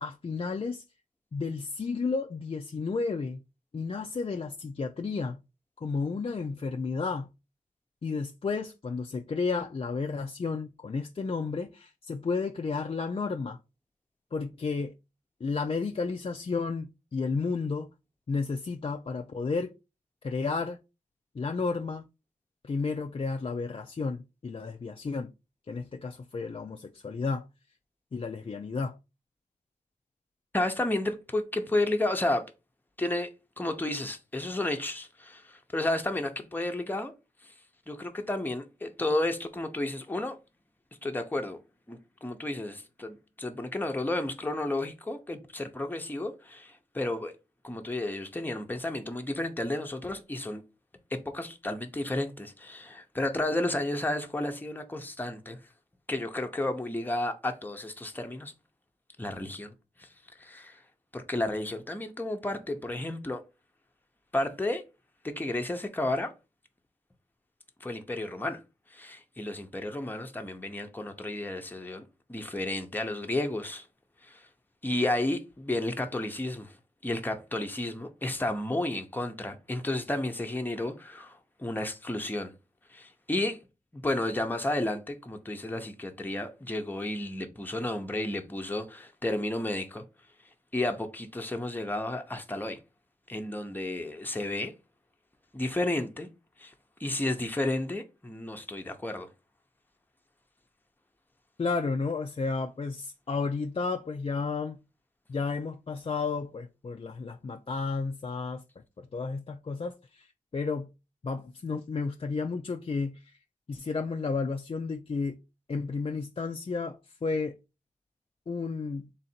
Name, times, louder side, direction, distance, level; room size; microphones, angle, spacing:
voice 1, 0.0-0.8 1.3-3.4 3.7-5.4 5.8-7.3 8.0-13.6 14.3-14.9 15.4-17.9 18.3-19.8 20.2-20.8 21.3-22.1 22.6-25.3 25.7-27.4 28.1-29.0 101.6-104.8 105.3-108.6 109.0-110.9 111.2-113.4 113.7-115.4 115.7-117.6 118.5-119.1, left 4 dB, 40° left, 0.4 m, -32 dB
voice 2, 30.5-32.5 33.0-33.3 33.6-37.1 37.9-40.4 41.0-41.6 41.9-47.3 47.6-50.6 51.1-55.6 56.1-58.5 59.2-59.7 60.0-60.1 60.4-60.8 61.1-63.4 64.3-64.8 65.2-66.3 67.8-68.6 68.9-73.9 74.2-74.4 74.8-76.7 77.0-82.5 82.9-83.6 83.9-90.0 90.7-92.8 93.3-94.7 95.5-96.3 96.6-96.7 97.0-99.3, left 1 dB, 15° left, 0.7 m, -32 dB
3.7 x 2.6 x 4.2 m
wide cardioid pair, 60°, 14 cm